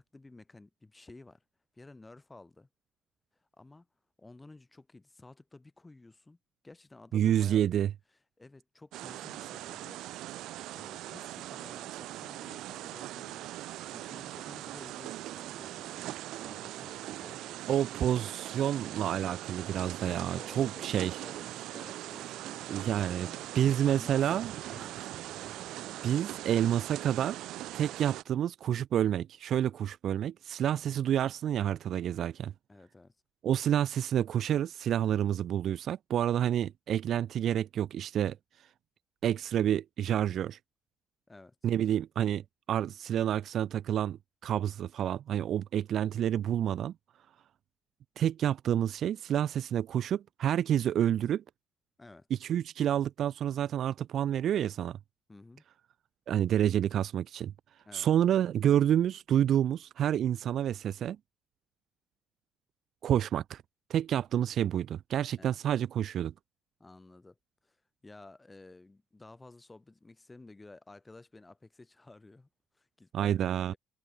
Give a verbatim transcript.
farklı bir mekan bir şey var. Bir ara nerf aldı. Ama ondan önce çok iyiydi. Sağ tıkla bir koyuyorsun. Gerçekten adamı bayağı yüz yedi. Evet çok fazla. O pozisyonla alakalı biraz da ya. Çok şey. Yani biz mesela biz elmasa kadar tek yaptığımız koşup ölmek. Şöyle koşup ölmek. Silah sesi duyarsın ya haritada gezerken. Evet evet. O silah sesine koşarız silahlarımızı bulduysak. Bu arada hani eklenti gerek yok. İşte ekstra bir şarjör. Evet. Ne bileyim hani ar silahın arkasına takılan kabzı falan. Hani o eklentileri bulmadan tek yaptığımız şey silah sesine koşup herkesi öldürüp Evet. iki üç kill aldıktan sonra zaten artı puan veriyor ya sana. Hı hı. Hani dereceli kasmak için. Evet. Sonra gördüğümüz, duyduğumuz her insana ve sese koşmak. Tek yaptığımız şey buydu. Gerçekten Evet. sadece koşuyorduk. Anladım. Ya e, daha fazla sohbet etmek isterim de Güray. Arkadaş beni Apex'e çağırıyor. Gitmem Hayda. gerekiyor.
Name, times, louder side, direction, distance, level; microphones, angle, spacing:
voice 1, 0.0-1.4 1.7-2.7 3.4-3.9 4.2-6.4 6.6-7.8 8.4-10.0 10.7-13.5 13.8-17.8 19.8-23.5 23.8-24.4 24.7-25.2 32.7-33.1 41.3-41.6 52.0-52.3 55.3-55.6 57.9-58.1 65.4-65.6 66.8-67.4 67.6-72.5 72.7-73.8, left 2 dB, 10° left, 5.6 m, -53 dB
voice 2, 7.1-7.9 17.7-21.1 22.7-23.3 23.5-24.5 24.8-24.9 26.0-27.4 27.7-32.5 33.4-38.4 39.2-40.6 41.6-46.9 48.2-51.4 52.4-55.0 56.3-57.5 57.9-61.2 63.0-63.6 63.9-66.3 73.1-73.7, right 10 dB, 50° right, 0.6 m, -29 dB
sound 1, 8.9-28.2, right 15 dB, 85° right, 1.6 m, -41 dB
cardioid pair, 170°, 0 cm